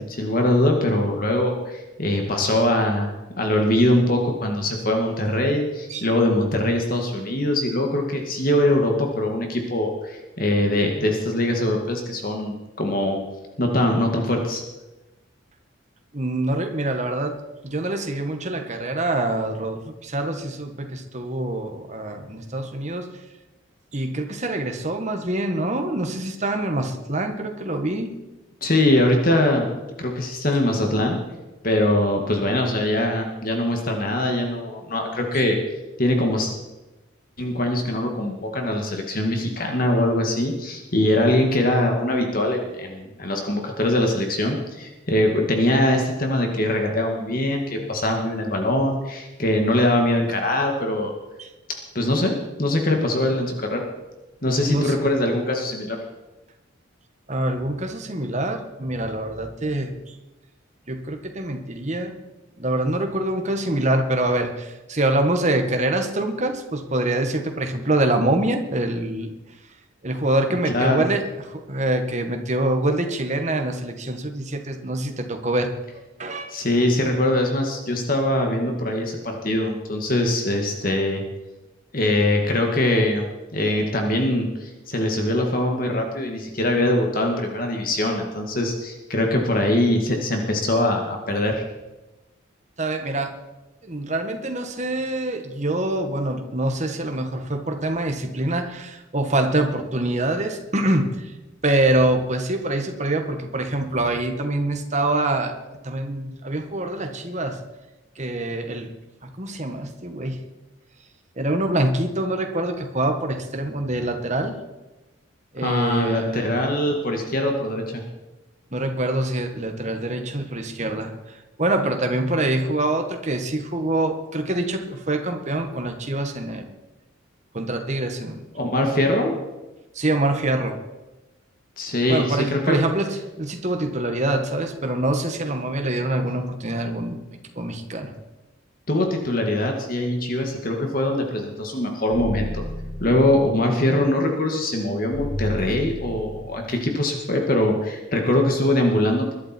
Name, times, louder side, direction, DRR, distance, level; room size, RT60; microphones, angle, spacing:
voice 1, 0.0-13.2 13.6-14.6 28.6-29.7 30.0-31.2 31.6-35.6 36.0-36.5 37.4-51.1 51.9-53.8 54.4-56.0 70.7-71.0 76.5-81.2 81.9-91.6 115.6-118.0 128.5-129.3 131.8-132.8 138.9-142.6 143.0-149.3, left 1 dB, 45° left, 2 dB, 2.1 m, -22 dB
voice 2, 16.1-17.4 17.6-23.1 23.9-28.1 35.3-35.4 51.4-51.5 54.7-54.9 57.3-60.1 60.9-62.1 62.6-69.3 70.0-76.5 92.8-93.3 93.8-101.3 101.6-105.6 105.8-107.6 108.1-108.9 109.2-110.4 111.4-114.6 115.5-116.5 118.7-126.6 127.5-128.4 129.9-130.8 132.1-137.2 137.5-138.1, right 1 dB, 35° right, 5 dB, 1.6 m, -25 dB
sound 1, 142.1-143.6 145.1-146.6, left 1 dB, 65° left, 7.5 m, -32 dB
22.0 x 11.5 x 4.6 m, 1.1 s
head